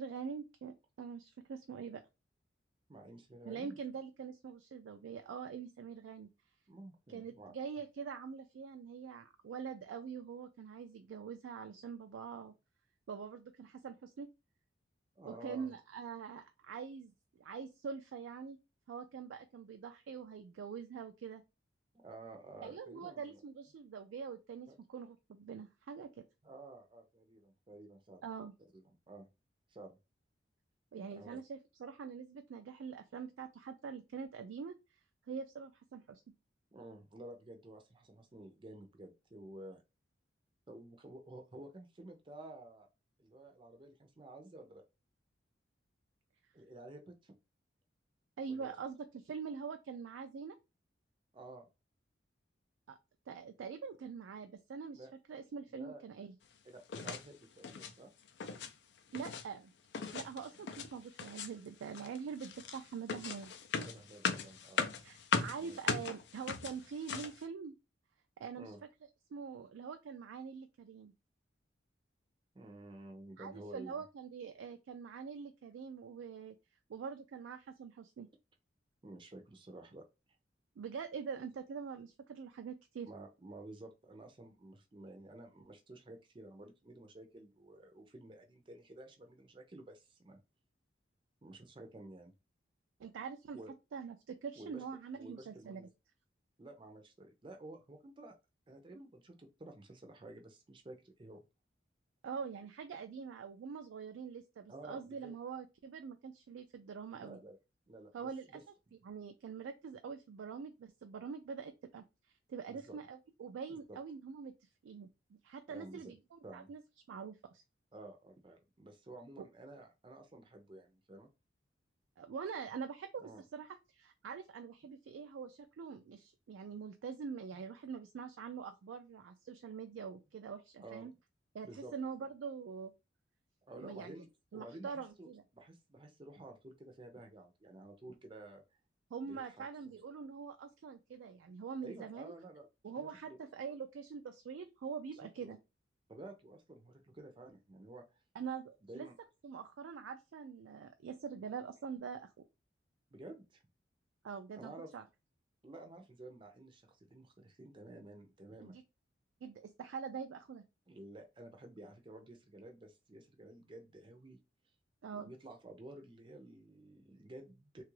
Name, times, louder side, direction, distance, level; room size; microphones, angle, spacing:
voice 1, 0.0-2.0 3.5-6.3 7.1-12.5 13.1-14.3 15.2-17.1 17.4-18.6 18.9-21.4 22.6-26.2 28.2-28.5 30.9-34.8 35.3-36.2 48.4-50.6 52.9-53.0 53.3-56.3 59.1-59.7 60.1-63.5 65.0-67.8 68.4-68.7 69.3-71.1 73.4-76.5 76.9-78.3 80.8-83.1 93.0-93.6 93.9-95.8 102.2-107.4 108.1-108.6 109.0-112.0 112.5-116.8 117.1-117.6 119.4-119.5 122.2-131.1 131.5-132.9 133.8-134.2 134.5-135.4 139.1-142.3 142.8-145.6 148.3-149.1 149.4-152.4 154.2-155.0 158.6-158.8 159.4-160.6 165.0-165.3, right 6 dB, 85° right, 0.3 m, -44 dB
voice 2, 2.9-3.8 6.7-7.5 15.2-15.8 21.9-23.4 24.7-24.8 26.4-28.2 28.7-29.3 29.7-30.0 31.1-31.4 36.7-39.8 40.7-42.9 43.2-44.8 46.5-47.3 48.5-48.7 51.3-51.7 54.9-55.1 55.7-56.0 56.6-58.1 63.8-65.0 65.6-65.8 68.6-68.8 72.5-73.9 79.0-80.1 83.1-90.4 91.4-92.3 93.5-93.7 94.6-94.8 95.1-95.9 96.6-98.4 98.7-101.4 104.7-105.3 107.2-107.6 107.9-108.6 112.7-113.0 113.7-113.8 115.7-116.2 116.4-116.7 117.9-121.3 123.2-123.4 130.8-131.1 131.6-131.9 133.7-134.3 134.5-138.6 139.2-139.9 141.8-142.7 143.0-143.4 145.4-145.5 146.1-148.0 148.9-149.1 153.1-153.6 154.6-154.9 155.6-158.8 160.9-164.4 165.1-167.8, right 2 dB, 25° right, 0.5 m, -52 dB
sound 1, 56.9-57.3 57.6-57.9 58.3-58.7 59.0-59.4 59.9-60.9 61.2-61.7 61.9-67.4, left 5 dB, 60° left, 0.4 m, -38 dB
2.9 x 2.3 x 3.0 m
head